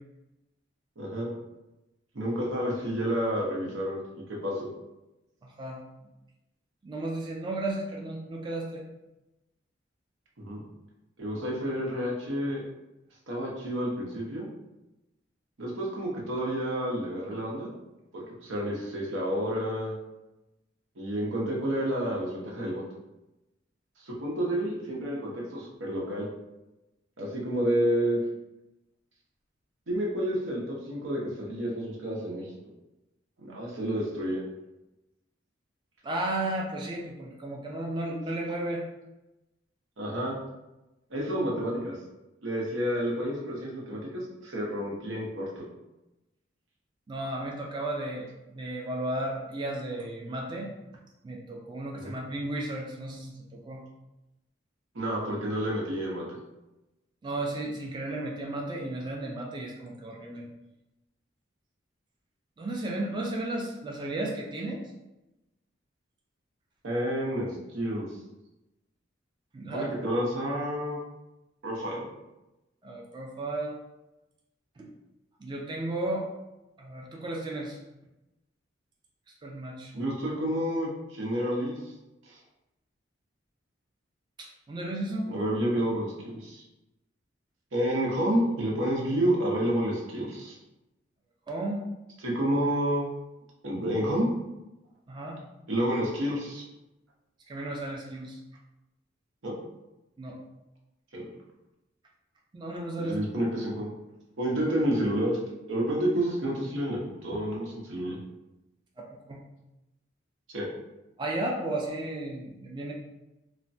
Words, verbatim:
Ajá. Nunca sabes si ya la revisaron y qué pasó. Ajá. Nomás decir, no, gracias, carnal, no quedaste. Ujú. Digo, Cypher R H estaba chido al principio. Después como que todavía le agarré la onda, porque pues eran dieciséis la hora y encontré cuál era la desventaja del vato. Su punto débil siempre era el contexto súper local. Así como de, dime cuál es el top cinco de quesadillas más buscadas en México. No, se lo destruía. Ah, pues sí, pues porque como que no, no, no le mueve. Ajá. Eso, matemáticas. Le decía, le ponías operaciones matemáticas, se rompía en corto. No, a mí me tocaba de, de evaluar I As de mate. Me tocó uno que se Ujú. llama Green Wizards, no sé si te tocó. No, porque no le metí en mate. No, sí, sin querer le metí a mate y me salen de mate y es como que horrible. ¿Dónde se ven, dónde se ven las, las habilidades que tienes? En skills. Pone Ah, que te vas a profile. ah, profile. Yo tengo. A ver, ¿tú cuáles tienes? Expert match. Yo estoy como generalist. ¿Dónde ves eso? A ver, ya available skills. En home y le pones view available skills. Home. Estoy como en, en home Ajá. y luego en skills. Es que a mí no me salen skills. No, No. sí. No, no me sale Se skills. supone que es en home. O intenta en el celular. De repente hay cosas que no te salen en la computadora, nada más en celular. ¿A poco? Sí. ¿Hay app o así viene?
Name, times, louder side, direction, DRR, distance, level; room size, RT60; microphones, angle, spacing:
voice 1, 1.0-1.3 2.1-4.7 10.4-10.6 11.2-12.7 13.3-14.5 15.6-17.7 18.1-19.9 21.0-22.8 24.0-26.3 27.2-28.2 29.9-32.5 33.4-34.4 40.0-40.4 41.1-42.0 42.4-45.7 51.9-52.1 54.9-56.4 66.8-67.5 67.7-68.1 69.7-71.0 71.6-72.1 79.9-81.8 82.3-82.4 85.3-86.6 87.7-90.6 92.2-93.1 93.6-94.3 95.7-96.6 99.4-99.5 101.1-101.2 103.0-103.9 104.4-105.3 105.7-108.2 110.5-110.7, equal, 90° right, -3 dB, 0.8 m, -29 dB
voice 2, 5.4-5.8 6.8-8.8 33.5-33.6 36.0-38.8 47.1-50.7 51.2-53.8 57.2-60.4 62.6-64.8 69.5-69.9 72.8-73.8 74.8-74.9 75.4-76.3 76.8-77.8 79.4-79.9 84.4-85.3 91.5-91.8 95.1-95.4 97.5-98.4 100.2-100.4 102.5-103.2 107.3-107.4 109.0-109.4 111.2-112.9, right 1 dB, 25° right, -1 dB, 0.3 m, -34 dB
3.1 x 2.1 x 2.6 m, 0.97 s
head